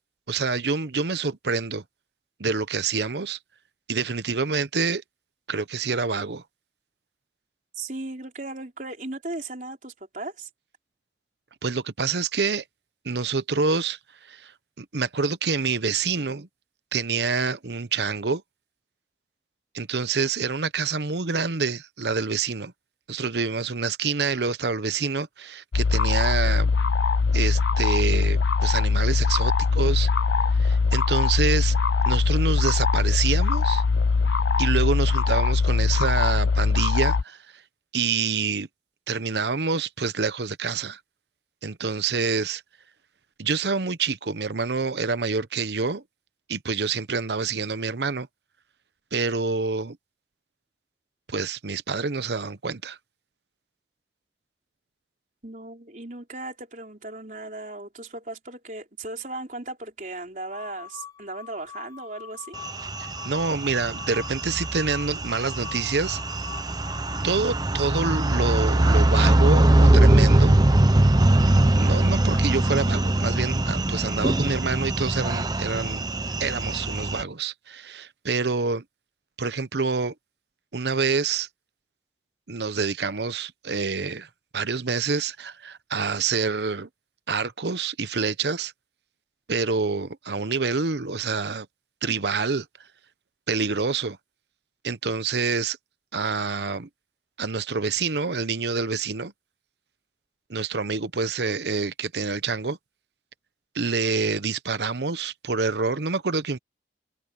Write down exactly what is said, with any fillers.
O sea, yo, yo me sorprendo de lo que hacíamos y definitivamente creo que sí era vago. Sí, creo que era algo cruel. ¿Y no te decían nada tus papás? Pues lo que pasa es que nosotros, me acuerdo que mi vecino tenía un chango, entonces era una casa muy grande, la del vecino. Nosotros vivíamos en una esquina y luego estaba el vecino que tenía, este, pues animales exóticos. Entonces nosotros nos desaparecíamos y luego nos juntábamos con esa pandilla y terminábamos pues lejos de casa. Entonces, yo estaba muy chico, mi hermano era mayor que yo y pues yo siempre andaba siguiendo a mi hermano, pero pues mis padres no se daban cuenta. No, y nunca te preguntaron nada, o tus papás porque solo se daban cuenta porque andabas, andaban trabajando o algo así. No, mira, de repente sí tenían no- malas noticias, todo, todo lo, lo vago, tremendo. No, no porque yo fuera vago, más bien ah, pues andaba con mi hermano y todos eran, eran, éramos unos vagos. Pero, por ejemplo, una vez nos dedicamos eh, varios meses a hacer arcos y flechas, pero a un nivel, o sea, tribal, peligroso. Entonces, a, a nuestro vecino, el niño del vecino, nuestro amigo, pues, eh, eh, que tiene el chango, le disparamos por error, no me acuerdo quién,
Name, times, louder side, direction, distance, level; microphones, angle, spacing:
voice 1, 0.3-1.8 2.4-3.4 3.9-5.0 5.5-6.4 11.6-12.6 13.0-14.0 14.3-14.5 14.8-16.5 16.9-18.4 19.7-22.7 23.1-26.7 27.3-30.1 30.6-31.7 32.1-33.8 34.6-37.4 37.9-38.7 39.1-41.0 41.6-42.6 43.4-46.0 46.5-48.3 49.1-50.0 51.3-53.0 63.2-66.2 67.2-70.6 71.5-76.1 76.4-78.8 79.4-80.1 80.7-81.5 82.5-84.3 84.5-86.9 87.3-88.7 89.5-91.7 92.0-92.7 93.5-94.2 94.8-95.8 96.1-96.9 97.4-99.3 100.5-102.8 103.7-106.6, right 4 dB, 75° right, 0.9 m, -27 dB
voice 2, 7.7-10.5 55.4-62.6, right 2 dB, 45° right, 4.1 m, -37 dB
sound 1, 25.7-37.2, left 4 dB, 90° left, 0.5 m, -21 dB
sound 2, 60.5-67.5, left 8 dB, 25° left, 2.9 m, -43 dB
sound 3, 62.6-77.2, right 1 dB, 25° right, 0.8 m, -22 dB
head